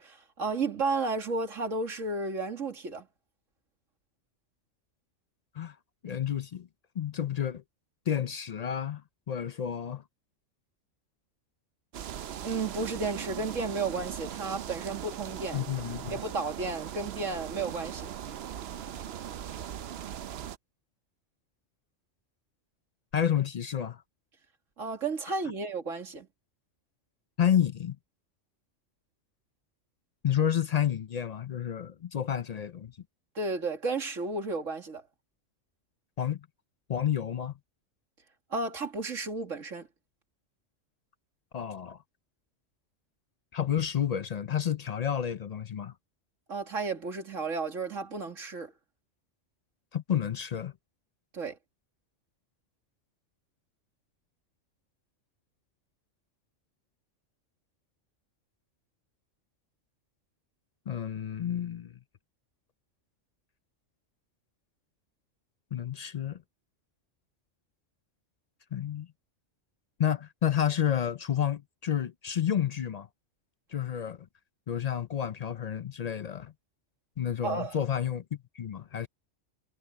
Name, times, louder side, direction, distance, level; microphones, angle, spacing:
voice 1, 0.0-3.1 12.4-15.6 16.1-18.1 24.8-26.3 33.3-35.0 38.5-39.9 46.5-48.7 51.3-51.6 77.4-77.8, right 3 dB, 85° right, 2.6 m, -33 dB
voice 2, 6.0-6.7 7.0-7.6 8.1-10.0 15.5-16.1 23.1-24.0 25.4-25.5 27.4-28.0 30.2-32.9 36.2-36.5 36.9-37.5 41.5-42.0 43.5-45.9 49.9-50.7 60.9-62.0 65.7-66.4 68.7-69.1 70.0-73.1 73.7-74.2 74.7-76.5 77.2-79.1, left 9 dB, 60° left, 0.4 m, -30 dB
sound 1, 11.9-20.6, right 9 dB, 60° right, 0.8 m, -39 dB
omnidirectional pair, 1.3 m